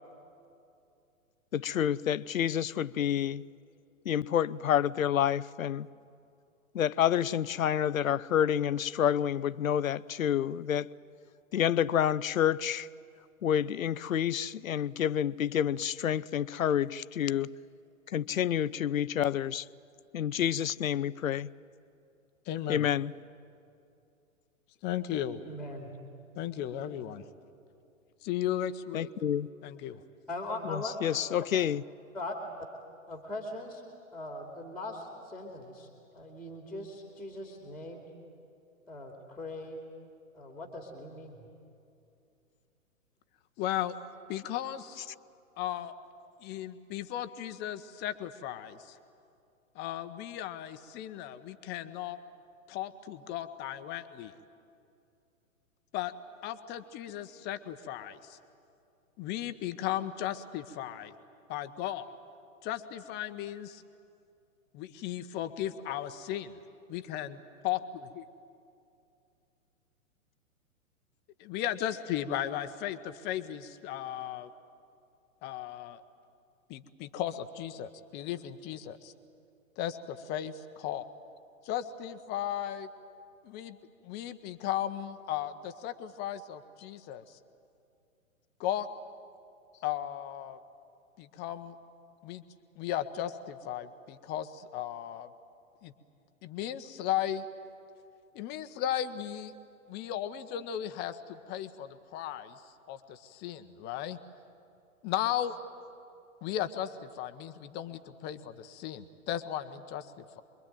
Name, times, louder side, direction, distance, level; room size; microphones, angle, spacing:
voice 1, 1.5-3.4 4.1-5.9 6.7-10.9 11.5-12.9 13.4-17.5 18.1-19.6 20.1-21.5 22.7-23.1 28.9-29.5 30.6-31.8, left 10 dB, 70° left, 0.7 m, -28 dB
voice 2, 22.4-22.9 24.8-25.4 26.4-27.2 28.2-29.1 29.6-30.0 43.6-43.9 44.3-45.0 45.6-45.9 46.4-49.0 49.7-52.2 52.7-54.3 55.9-56.1 56.4-58.4 59.2-61.1 61.5-62.1 62.6-63.8 64.7-66.6 66.9-67.8 71.4-74.5 75.4-76.0 76.7-79.1 79.8-81.1 81.6-82.9 83.4-83.8 84.0-87.4 88.6-88.9 89.8-90.6 91.2-91.8 92.2-92.4 92.8-95.3 95.8-95.9 96.4-97.5 98.3-99.5 99.9-104.2 105.0-105.5 106.4-110.4, left 11 dB, 25° left, 1.1 m, -36 dB
voice 3, 25.5-26.0 30.3-30.9 32.1-32.3 33.1-33.8 34.1-35.9 36.1-38.0 38.9-39.8 40.3-41.5, left 2 dB, ahead, 2.6 m, -40 dB
27.0 x 23.0 x 9.2 m
figure-of-eight pair, 120°, 42 cm